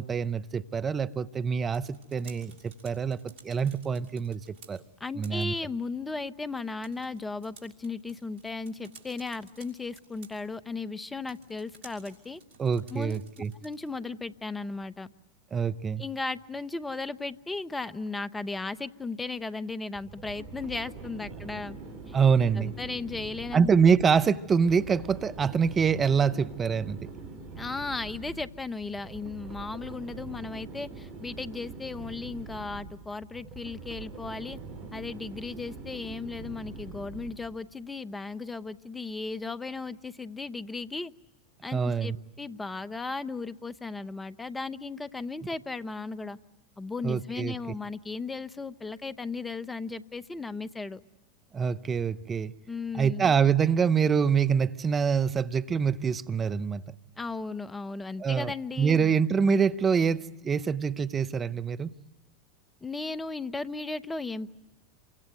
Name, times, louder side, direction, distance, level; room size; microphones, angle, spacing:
voice 1, 0.0-3.2 3.4-4.4 4.7-4.8 5.2-5.5 12.6-13.5 15.5-16.0 22.1-22.7 23.5-27.0 41.7-42.2 47.0-47.5 51.5-52.5 52.9-56.8 58.2-61.9, right 6 dB, 25° right, 1.0 m, -25 dB
sound 1, 1.5-14.0, right 4 dB, 60° right, 6.2 m, -56 dB
voice 2, 5.0-12.4 12.9-13.2 13.6-15.1 16.0-21.8 22.1-22.2 22.6-23.7 27.6-34.6 34.9-41.1 41.6-46.4 46.8-51.0 52.7-53.3 57.2-59.1 62.8-64.5, left 3 dB, 15° left, 1.0 m, -36 dB
sound 2, 19.9-37.6, right 4 dB, 45° right, 6.8 m, -44 dB
28.0 x 25.0 x 7.8 m
hypercardioid pair, 90°, 0 cm